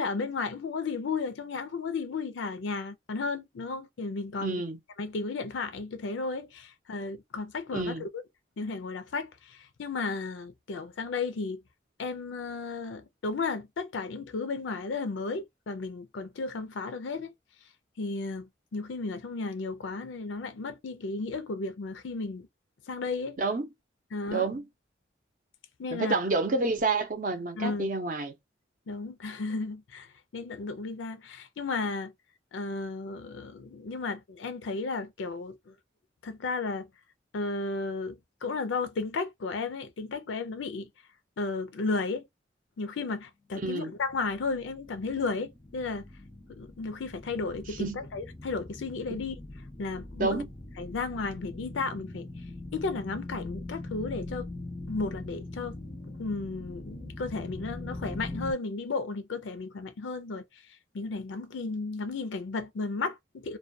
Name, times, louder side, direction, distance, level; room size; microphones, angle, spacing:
voice 1, 0.0-4.6 5.0-8.1 8.6-11.6 12.0-17.3 18.0-22.5 22.9-23.4 24.1-24.5 25.8-26.1 27.6-27.9 28.9-32.1 32.5-35.7 36.2-36.9 37.3-40.9 41.4-42.2 42.8-46.0 46.5-49.4 49.8-50.4 50.8-52.3 52.7-54.5 54.9-55.8 56.2-63.6, left 3 dB, 85° left, 0.5 m, -34 dB
voice 2, 4.4-4.8 7.7-8.0 23.4-23.7 24.3-24.7 25.9-28.3 43.6-43.9 47.7-48.0 49.1-49.2 50.2-50.5, right 3 dB, 45° right, 0.6 m, -29 dB
sound 1, 44.0-58.5, left 2 dB, 15° left, 0.4 m, -42 dB
2.2 x 2.2 x 2.6 m
head